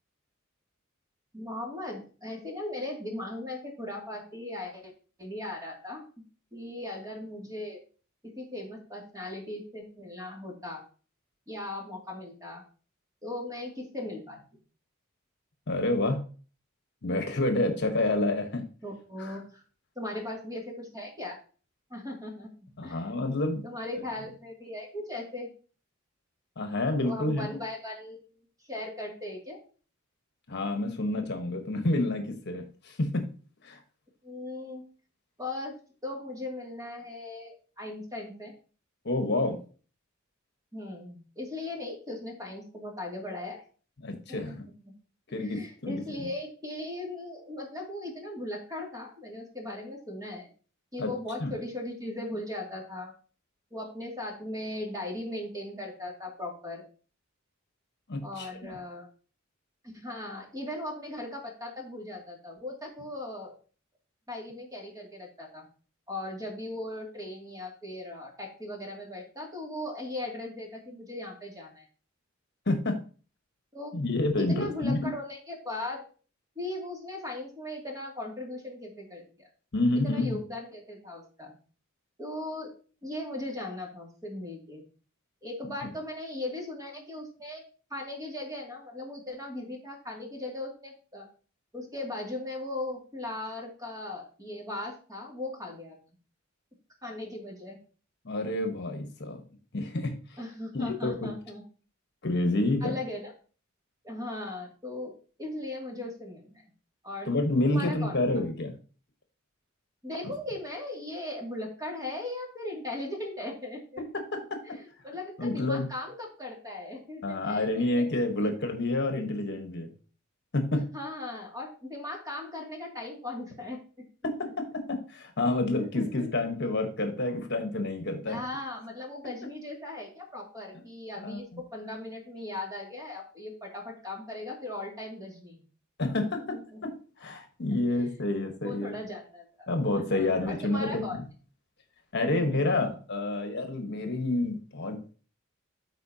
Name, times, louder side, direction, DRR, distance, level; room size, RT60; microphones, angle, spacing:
voice 1, 1.3-4.9 5.2-6.0 6.5-7.8 8.4-10.8 11.5-12.6 13.2-14.4 18.8-19.6 20.0-21.4 21.9-22.5 22.8-23.0 23.6-25.5 27.0-28.2 28.7-29.6 34.2-34.8 35.4-35.8 36.0-38.5 40.7-43.6 44.3-44.5 45.4-50.5 50.9-53.1 53.7-56.8 58.2-59.1 59.8-63.5 64.3-65.7 66.1-71.8 73.7-73.9 74.4-76.1 76.6-79.5 80.0-81.6 82.2-82.7 83.0-84.8 85.4-87.6 87.9-91.3 91.7-96.0 97.0-97.8 100.4-101.6 102.8-103.3 104.0-105.1 105.4-106.5 107.0-107.3 107.6-108.3 110.0-114.0 114.6-118.1 118.4-118.5 120.9-123.8 125.8-126.3 128.3-135.6 136.3-136.8 137.9-138.1 138.6-139.7 140.0-141.2 142.2-142.8, left 1 dB, 15° right, -1 dB, 2.4 m, -38 dB
voice 2, 15.7-16.2 17.0-18.6 19.2-19.4 22.8-23.6 24.0-24.1 26.6-27.5 30.5-33.3 33.6-33.8 39.0-39.6 44.0-44.7 45.3-46.3 51.0-51.1 51.4-51.5 58.1-58.5 72.7-73.0 73.9-75.1 79.7-80.4 85.8-85.9 98.2-99.4 99.7-100.1 100.7-101.3 102.2-103.0 107.2-108.7 115.4-115.9 117.2-119.9 120.5-120.9 124.2-124.3 124.9-128.4 131.2-131.6 136.0-136.5 137.2-139.0 139.7-141.2 142.1-145.1, left 2 dB, 55° left, 5 dB, 1.2 m, -28 dB
14.0 x 4.7 x 2.8 m, 0.39 s
head